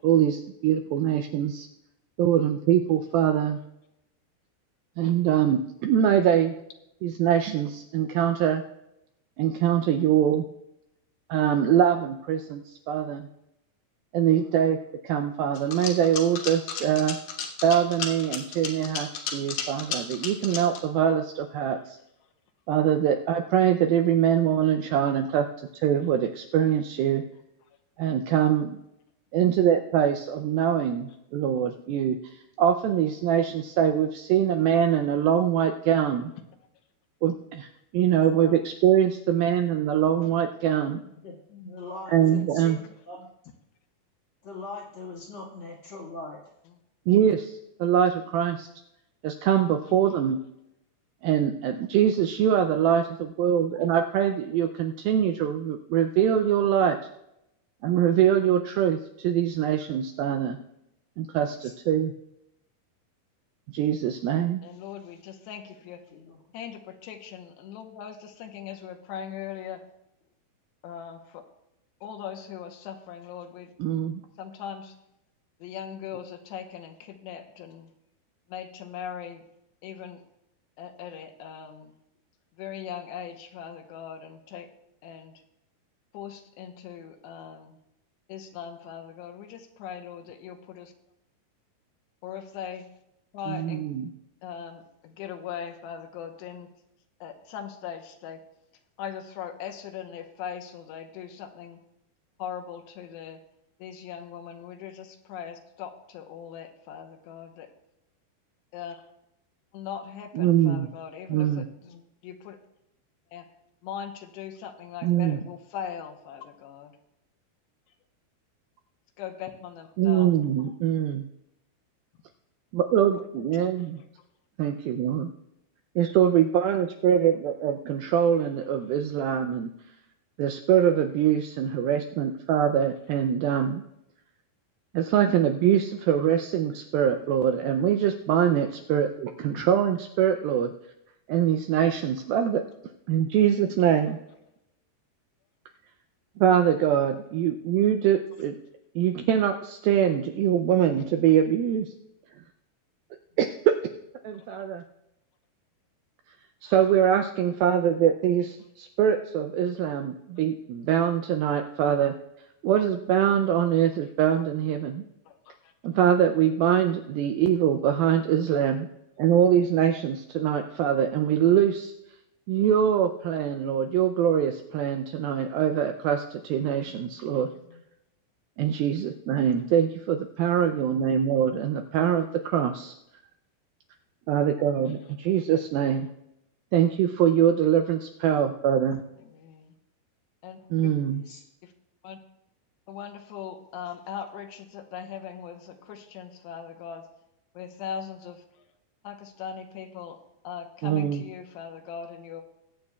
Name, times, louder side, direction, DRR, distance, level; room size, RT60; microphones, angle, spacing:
voice 1, 0.0-1.7 2.2-3.6 5.0-6.6 7.0-8.6 9.4-10.4 11.3-13.3 14.1-14.8 15.0-17.2 17.6-22.0 22.7-27.2 28.0-28.8 29.3-32.2 32.6-36.3 37.2-41.0 42.1-42.8 47.1-48.7 49.2-50.4 51.2-57.0 57.8-60.6 61.2-62.1 63.7-64.6 73.8-74.2 93.5-94.1 110.4-110.9 111.3-111.7 115.0-115.4 120.0-121.3 122.7-124.0 124.6-125.3 126.0-129.7 130.4-133.8 134.9-140.7 141.3-142.6 143.1-144.2 146.4-148.6 149.0-151.9 153.4-153.7 154.2-154.8 156.6-162.2 162.6-165.0 165.8-168.9 169.2-171.9 172.5-177.5 178.6-182.9 184.3-186.1 186.7-189.0 190.7-191.2 200.8-201.2, right 9 dB, 85° right, 6 dB, 2.1 m, -23 dB
sound 1, 15.5-20.8, left 6 dB, 65° left, 2.7 m, -33 dB
voice 2, 38.0-38.6 41.0-43.3 44.4-46.5 49.8-50.1 61.4-61.7 66.1-66.4 93.4-93.7 111.8-112.0 176.9-177.1 177.5-177.8 178.6-179.0 191.1-191.4, left 2 dB, 50° left, -3 dB, 1.7 m, -43 dB
voice 3, 64.6-66.0 66.5-69.8 70.8-71.4 72.0-73.7 74.4-74.9 75.6-77.9 78.5-79.4 79.8-80.2 80.8-81.9 82.6-84.7 85.0-85.3 86.1-87.8 88.3-90.9 92.2-92.9 93.3-93.9 94.4-96.7 97.2-98.4 99.0-101.8 102.4-103.4 103.8-107.7 108.7-109.1 109.7-111.9 112.2-112.6 113.3-113.5 113.8-117.0 119.2-120.4 120.7-120.8 123.2-123.5 123.8-124.1 154.5-154.6 165.3-165.7 177.3-177.4 184.8-185.4 188.9-189.7 190.4-190.9 191.6-191.7 192.0-192.2 192.9-197.1 197.5-198.6 199.0-202.4, left 8 dB, 85° left, 4 dB, 3.1 m, -40 dB
21.5 x 8.6 x 2.3 m, 0.83 s
omnidirectional pair, 4.8 m